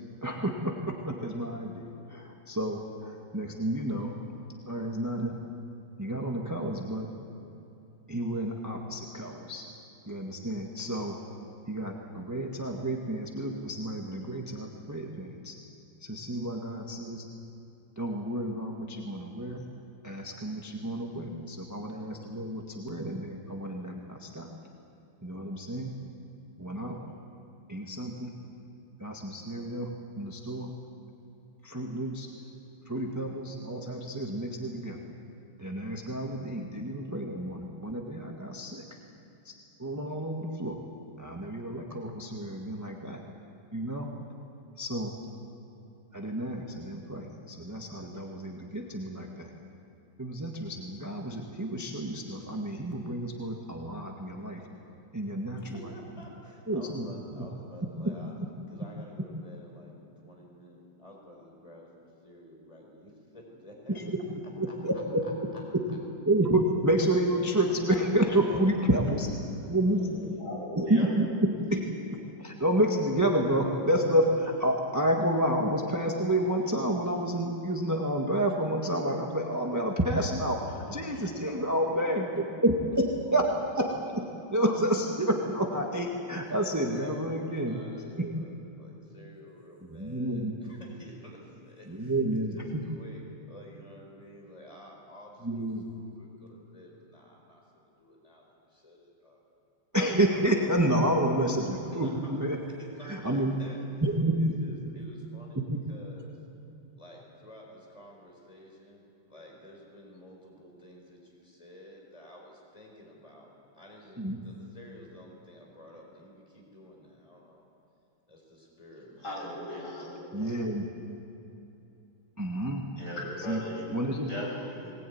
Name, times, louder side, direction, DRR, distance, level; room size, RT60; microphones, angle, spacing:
voice 1, 0.2-4.1 4.7-5.4 6.0-7.1 8.1-9.7 10.1-11.2 11.7-15.6 16.0-17.2 17.9-19.7 20.0-24.5 25.2-25.9 26.6-27.0 27.7-28.3 29.0-29.9 30.2-30.7 31.6-32.3 32.8-35.1 35.6-38.8 39.4-39.5 39.8-40.8 41.2-43.2 43.7-44.1 44.8-45.1 46.1-49.5 50.2-54.6 55.1-55.6 56.7-57.5 57.8-58.2 58.8-58.9 59.2-59.3 63.9-64.2 64.6-65.9 66.2-69.3 69.6-70.3 70.7-71.9 72.1-88.3 89.8-90.7 91.9-92.9 95.4-95.8 99.9-102.6 103.0-103.6 104.0-104.9 105.5-105.8 114.2-114.4 120.3-120.9 122.4-122.9 123.4-123.6 123.9-124.3, right 1 dB, 10° right, 0 dB, 1.5 m, -30 dB
voice 2, 55.6-58.4 58.7-60.0 60.2-64.0 64.7-64.8 65.5-65.6 68.1-70.2 80.9-81.6 86.9-93.2 93.5-99.4 101.9-102.4 102.7-103.8 104.4-106.4 106.9-117.7 118.3-119.4, left 1 dB, 15° left, 0 dB, 4.7 m, -51 dB
voice 3, 70.4-71.1 119.2-120.5 123.0-124.0 124.3-124.9, left 1 dB, 50° left, -3 dB, 7.6 m, -38 dB
21.0 x 20.0 x 9.5 m, 2.8 s
omnidirectional pair, 2.4 m